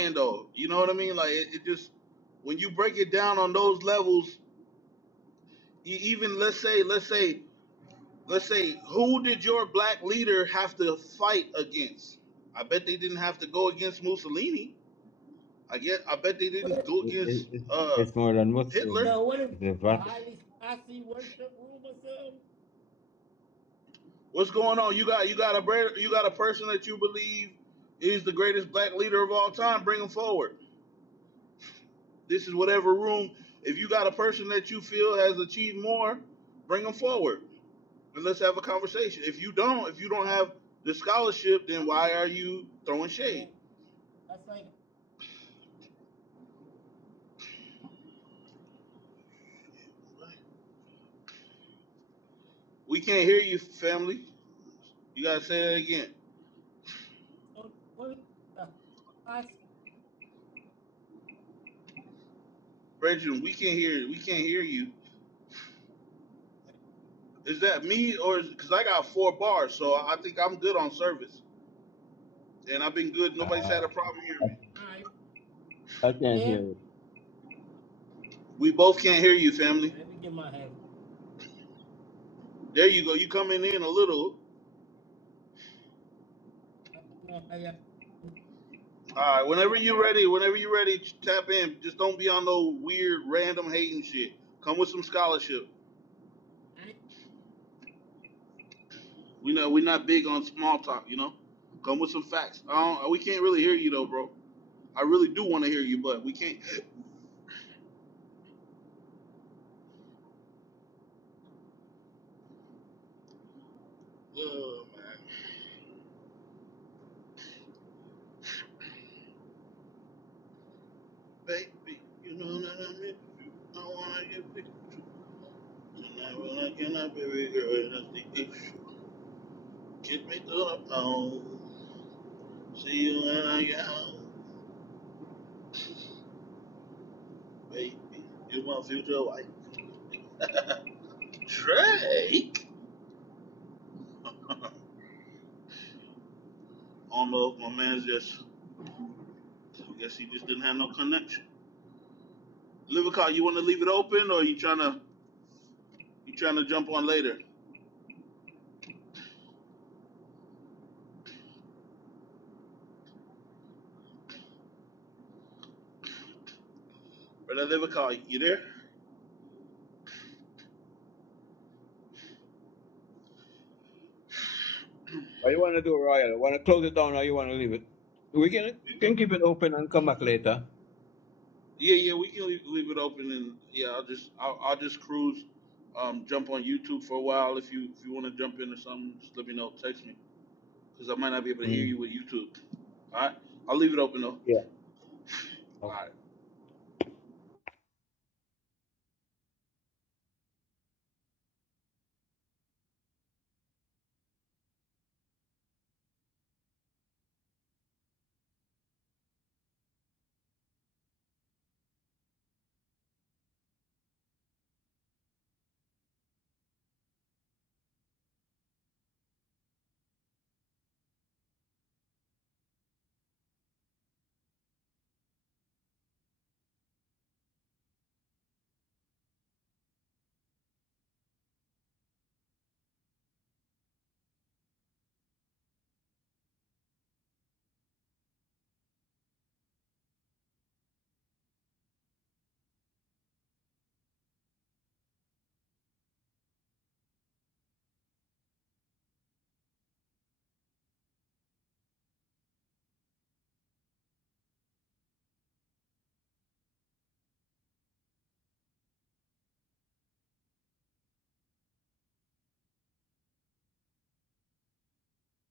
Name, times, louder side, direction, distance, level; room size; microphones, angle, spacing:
voice 1, 0.0-1.9 2.4-4.4 5.8-7.4 8.3-12.2 12.5-14.7 15.7-18.1 18.7-19.1 21.2-21.3 24.3-27.5 28.0-30.6 31.6-31.8 32.3-36.3 36.7-37.4 38.1-40.5 40.8-43.5 45.2-45.5 47.4-47.8 50.2-50.4 51.3-51.4 52.9-54.2 55.2-56.1 56.9-57.2 61.1-61.2 63.0-64.9 65.5-65.7 67.4-71.4 72.7-74.5 75.9-76.0 77.4-77.8 78.1-80.4 80.9-84.4 85.6-85.8 88.7-88.8 89.1-94.3 94.6-95.7 97.1-97.3 98.9-101.3 101.8-104.3 104.9-107.8 114.3-116.0 117.4-117.6 118.4-119.3 121.5-122.0 122.2-146.1 146.7-146.8 147.1-149.4 149.7-151.4 152.9-155.0 156.3-157.4 157.7-157.8 159.1-159.3 161.3-161.5 164.3-164.5 165.6-165.7 166.0-166.6 167.5-168.8 169.6-169.7 170.1-170.7 172.1-172.4 174.3-175.5 178.9-179.0 181.8-185.4 185.9-190.1 191.0-192.5 193.1-194.4 195.3-196.1, right 3 dB, 10° right, 0.8 m, -29 dB
voice 2, 17.3-17.6 18.0-19.1 19.6-20.0 73.4-73.8 74.4-74.5 76.0-76.7 175.4-177.8 178.3-178.7 179.0-180.6 191.6-191.9 194.5-194.6 195.8-195.9, left 6 dB, 25° left, 0.5 m, -26 dB
voice 3, 19.0-19.6 19.9-22.4 40.2-40.4 43.2-43.5 44.3-44.7 57.5-57.7 58.0-58.2 58.6-58.7 59.3-59.4 74.8-75.0 76.3-76.6 80.0-80.7 87.2-87.7 88.2-88.3 96.8-96.9, right 5 dB, 45° right, 1.9 m, -36 dB
9.4 x 4.3 x 6.9 m
cardioid pair, 90°, 30 cm